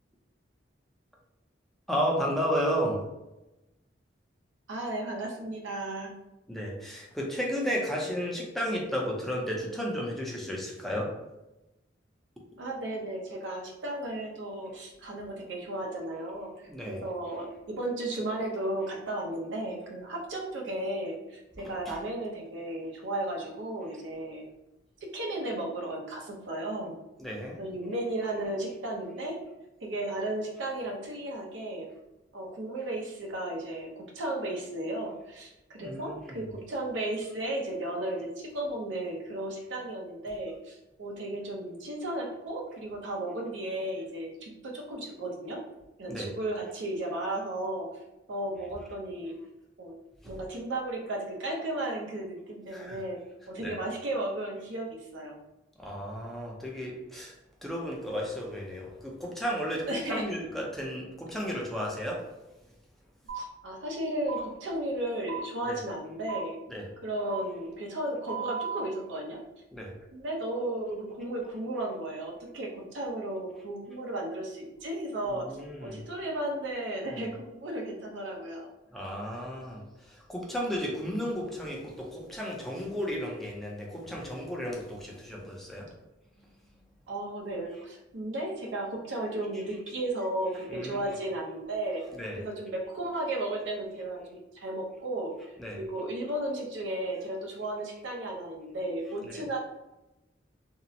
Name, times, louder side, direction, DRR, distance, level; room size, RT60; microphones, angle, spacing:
voice 1, 1.9-3.0 6.5-11.1 16.7-17.0 21.6-22.0 27.2-27.6 35.8-36.5 46.1-46.3 50.2-50.3 52.7-53.0 53.6-53.8 55.8-57.3 57.6-62.3 65.7-65.8 66.7-66.9 69.7-69.9 75.2-76.0 77.1-77.2 78.9-85.9 90.7-91.0 92.1-92.4 95.6-95.8 99.2-99.4, equal, ahead, -3 dB, 0.4 m, -33 dB
voice 2, 4.7-6.1 12.6-24.4 25.0-26.9 27.6-29.4 29.8-31.9 32.3-45.6 46.0-47.9 48.3-49.3 49.8-49.9 50.3-53.2 53.5-55.4 59.9-60.2 63.3-66.6 67.0-69.4 70.1-75.4 75.8-78.7 87.1-92.0 92.4-95.3 95.7-99.6, right 1 dB, 85° right, 0 dB, 0.6 m, -34 dB
sound 1, 63.3-63.4 64.3-64.4 65.3-65.4 66.3-66.4 67.3-67.4 68.3-68.8, right 7 dB, 65° right, 0.9 m, -35 dB
2.7 x 2.0 x 2.5 m, 0.96 s
head